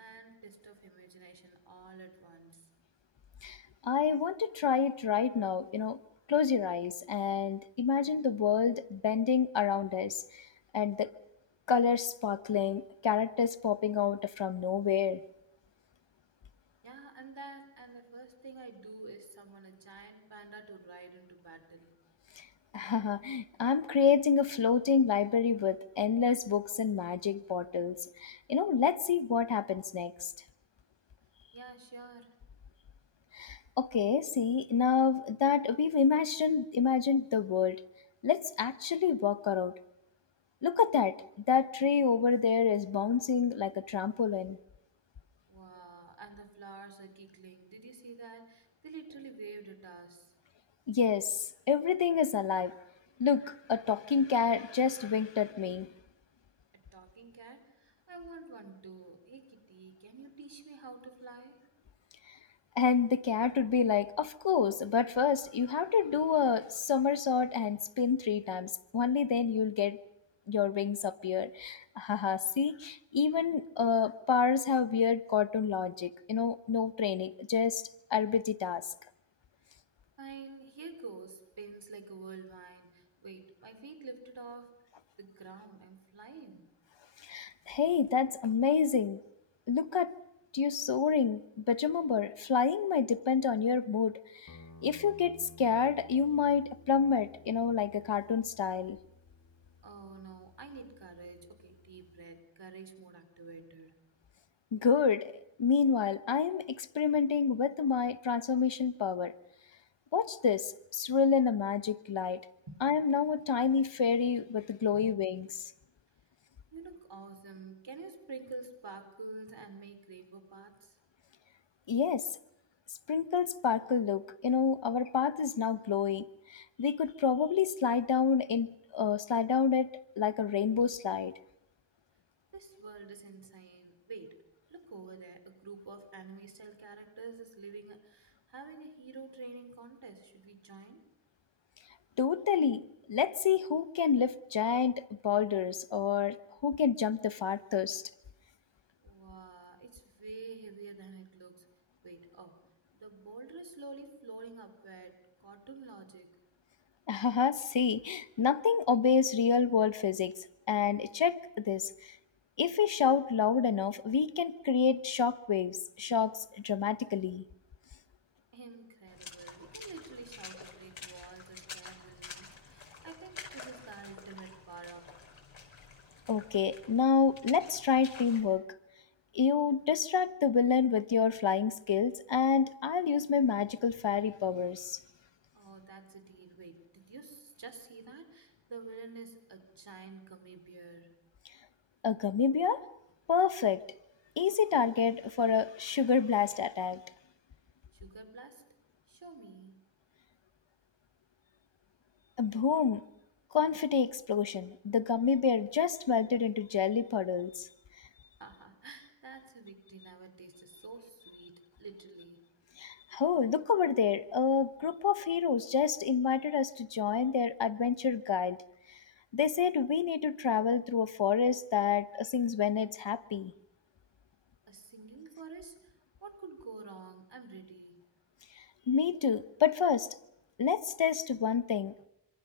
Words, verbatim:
and test of imagination all at once. I want to try it right now. You know, close your eyes and imagine the world bending around us and the colors sparkling, characters popping out from nowhere. Yeah, and that and the first thing I do is summon a giant panda to ride into battle. I'm creating a floating library with endless books and magic bottles. You know, let's see what happens next. Yeah, sure. Okay, see, now that we've imagined imagined the world, let's actually walk around. Look at that. That tree over there is bouncing like a trampoline. Wow, and the flowers are giggling. Did you see that? They literally waved at us. Yes, everything is alive. Look, a talking cat just winked at me. A talking cat? I want one too. Hey kitty, can you teach me how to fly? And the cat would be like, of course, but first you have to do a somersault and spin three times. Only then you'll get your wings appear. Haha, see, even uh, powers have weird cartoon logic. You know, no training, just arbitrary task. Fine, here goes. Spins like a whirlwind. Wait, my feet lifted off the ground. I'm flying. Hey, that's amazing. Look at you soaring. But remember, flying might depend on your mood. If you get scared, you might plummet, you know, like a cartoon style. Oh no, I need courage. Okay, deep breath. Courage mode activated. Good. Meanwhile, I am experimenting with my transformation power. Watch this swirl in a magic light. I am now a tiny fairy with glowy wings. You look awesome. Can you sprinkle sparkles and make rainbow paths? Yes, sprinkle sparkle look. You know, our path is now glowing. We could probably slide down in uh, slide down it like a rainbow slide. This world is insane. Wait, look over there. A group of anime style characters is living a, having a hero training contest. Should we join? Totally. Let's see who can lift giant boulders or who can jump the farthest. Wow, it's way heavier than it looks. Wait, oh, the boulder is slowly floating upward. Cartoon logic. Haha, see, nothing obeys real world physics. And check this. If we shout loud enough, we can create shock waves, shocks dramatically. Incredible. We can literally shout to break walls or scare villains. I think this is the ultimate power up. Okay, now let's try teamwork. You distract the villain with your flying skills, and I'll use my magical fairy powers. Oh, that's a deal. Wait, did you s- just see that? The villain is a giant gummy bear. A gummy bear? Perfect. Easy target for a sugar blast attack. Sugar Blast? Show me. A boom! Confetti explosion. The gummy bear just melted into jelly puddles. Haha, that's a victory never tasted so sweet, literally. Oh, look over there. A group of heroes just invited us to join their adventure guide. They said we need to travel through a forest that sings when it's happy. A singing forest? What could go wrong? I'm ready. Me too. But first, let's test one thing.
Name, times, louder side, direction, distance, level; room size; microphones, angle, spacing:
voice 1, 0.0-2.7 16.8-22.0 31.5-32.3 34.7-34.8 45.5-50.3 56.7-61.6 80.2-84.8 85.2-86.7 99.8-103.9 112.7-112.9 113.7-113.8 114.9-115.2 116.7-121.0 132.5-134.3 134.7-141.0 149.0-151.7 152.0-152.6 152.9-156.3 168.5-175.2 185.5-191.2 197.9-198.6 199.1-199.8 208.4-212.4 224.7-225.9 226.2-228.0, right 4 dB, 60° right, 4.6 m, -49 dB
voice 2, 3.8-6.0 6.3-10.5 10.7-11.1 11.7-15.2 22.4-22.5 22.7-30.3 33.3-37.8 38.2-39.7 40.6-41.2 41.5-44.6 50.9-52.7 53.2-55.9 62.3-62.4 62.8-70.0 70.5-78.8 87.2-89.2 89.7-90.1 90.5-99.0 104.7-105.3 105.6-109.3 110.1-112.4 112.8-115.3 121.9-122.3 123.1-131.3 142.2-144.9 145.2-148.0 157.1-160.3 160.7-162.2 162.6-167.4 176.3-178.7 179.3-185.0 192.0-192.8 193.3-193.8 194.4-197.0 202.4-203.0 203.5-207.7 212.8-218.6 219.3-223.5 228.6-230.1 230.6-231.9, left 7 dB, 70° left, 1.1 m, -28 dB
Guitar, 94.5-102.3, left 3 dB, 45° left, 4.8 m, -57 dB
Water / Splash splatter, 169.1-178.4, left 5 dB, 85° left, 5.2 m, -50 dB
27.0 x 26.0 x 5.7 m
wide cardioid pair, 75°, 46 cm